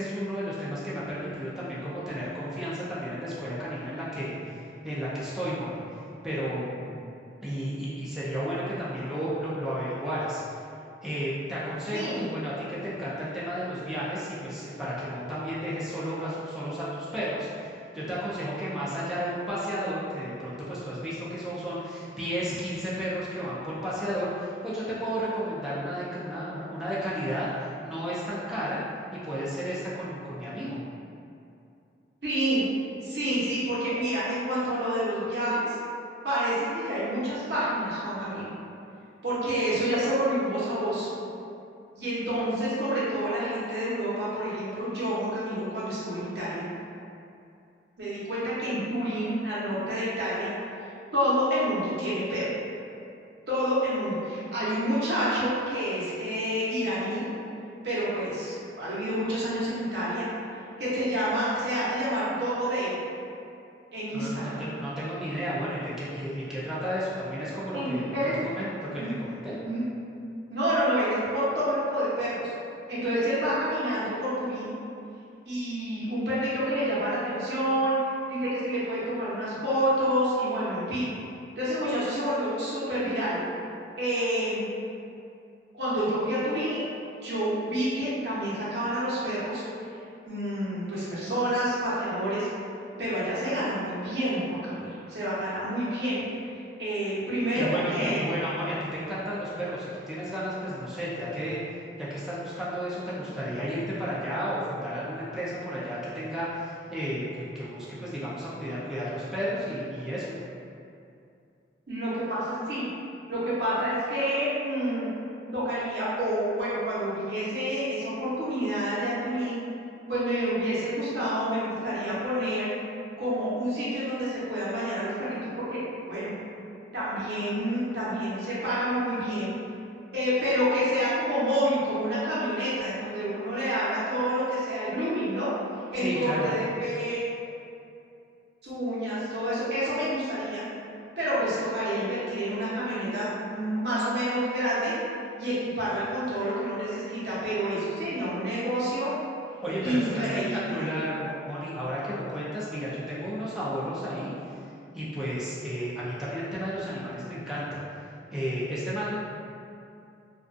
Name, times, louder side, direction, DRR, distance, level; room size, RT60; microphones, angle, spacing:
voice 1, 0.0-5.8 6.2-6.9 7.4-10.4 11.0-28.8 29.1-30.8 64.1-68.2 68.4-69.5 97.5-101.6 102.0-110.3 136.0-136.5 149.6-154.7 154.9-157.8 158.3-159.2, equal, 5° right, -10 dB, 0.3 m, -33 dB
voice 2, 11.9-12.3 32.2-32.6 33.0-35.7 36.2-38.5 39.2-41.1 41.9-46.6 48.0-50.5 51.1-52.4 53.5-57.2 57.8-60.3 60.8-63.0 63.9-64.7 67.7-68.3 69.0-69.1 69.6-69.8 70.5-72.5 72.9-74.7 75.5-81.1 81.6-83.4 84.0-84.6 85.7-86.9 87.2-89.6 90.3-92.5 93.0-96.2 96.8-98.2 111.9-112.9 113.3-115.1 115.5-119.6 120.1-122.7 123.2-125.8 126.1-126.3 126.9-129.5 130.1-135.5 135.9-137.2 138.6-140.6 141.2-144.9 145.4-149.1 149.8-150.7, equal, 70° right, -9 dB, 0.8 m, -28 dB
2.4 x 2.3 x 2.4 m, 2.5 s
head